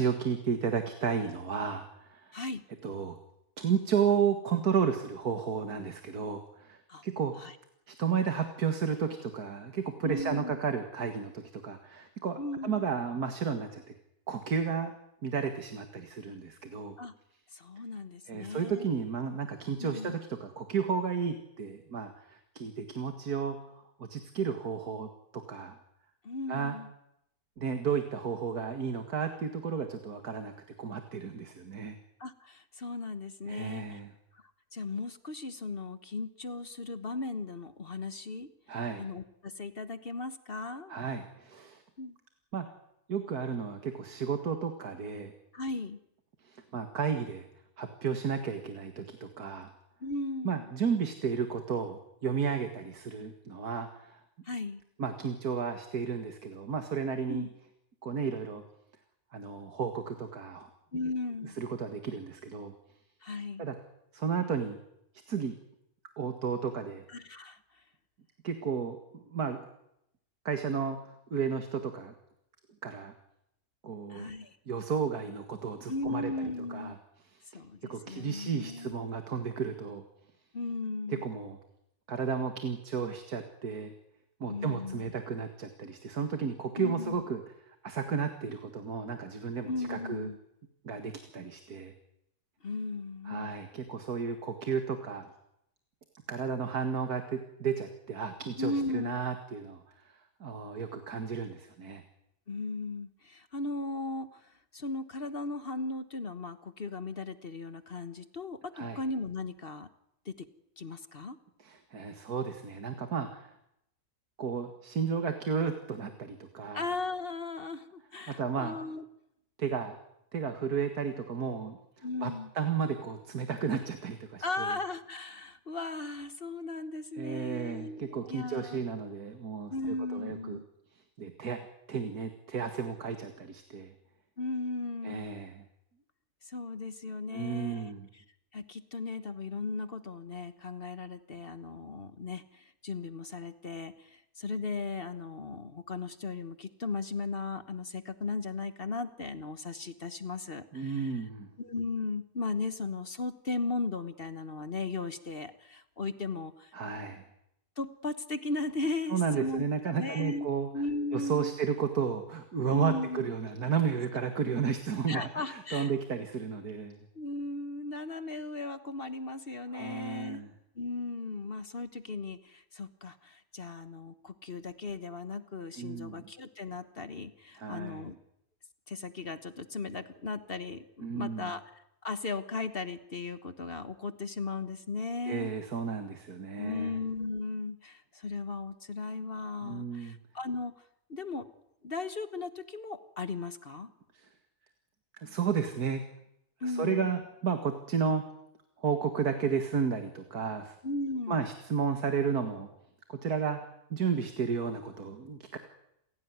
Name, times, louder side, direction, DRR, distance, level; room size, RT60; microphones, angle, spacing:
voice 1, 0.0-2.4 2.8-3.2 3.6-7.5 7.9-13.8 14.3-14.9 15.2-17.0 18.3-23.6 24.0-25.8 26.5-26.8 27.6-30.5 30.8-32.0 33.5-34.1 38.7-39.1 40.9-41.8 42.5-42.7 43.1-45.3 46.4-47.5 47.8-49.7 50.4-54.2 55.0-57.5 58.0-58.6 59.3-60.7 61.6-62.7 63.6-63.8 64.1-64.8 65.3-65.5 66.2-67.0 68.4-69.6 70.5-71.0 71.3-72.1 72.8-73.1 73.8-74.3 74.7-77.0 77.3-77.4 77.9-80.0 81.1-81.6 82.1-83.9 84.4-87.4 87.8-90.3 90.8-91.9 93.3-95.3 96.3-102.0 108.8-109.0 111.6-113.5 114.4-116.8 118.3-118.7 119.6-120.0 120.3-124.8 127.2-129.7 130.1-130.6 131.2-131.6 131.9-133.9 135.0-135.6 137.3-138.1 150.7-151.5 156.7-157.2 159.1-160.7 161.1-167.0 169.7-170.5 175.8-176.3 177.6-178.0 181.0-181.5 185.3-187.0 189.6-190.2 194.1-194.3 195.1-196.0 196.6-198.2 198.8-200.8 201.3-202.7 203.1-203.6 203.9-205.6, right 6 dB, 90° right, 7 dB, 2.3 m, -33 dB
voice 2, 10.0-10.6 12.4-12.9 17.0-17.1 17.5-18.9 19.8-20.2 26.2-26.9 32.2-34.0 34.7-38.5 39.0-40.9 42.0-42.2 45.5-46.0 50.0-50.7 54.4-54.8 57.3-57.5 60.9-61.6 63.2-63.7 67.1-67.6 74.1-74.6 75.9-77.0 77.5-78.9 80.5-81.2 84.5-85.1 86.8-87.2 89.7-90.4 92.6-93.6 98.6-99.2 102.5-109.9 110.2-110.4 110.8-111.4 116.7-119.0 122.0-122.5 124.4-128.8 129.7-130.6 134.4-135.3 136.4-138.2 138.5-151.2 151.6-156.7 157.8-160.5 160.7-161.5 162.7-163.2 165.1-165.9 167.1-170.4 170.7-178.2 178.9-181.6 182.0-185.5 186.6-190.7 191.1-191.5 191.8-193.9 196.6-197.2 200.8-201.5, left 3 dB, 40° left, 11 dB, 1.4 m, -36 dB
28.5 x 16.5 x 9.5 m, 0.80 s
omnidirectional pair, 1.6 m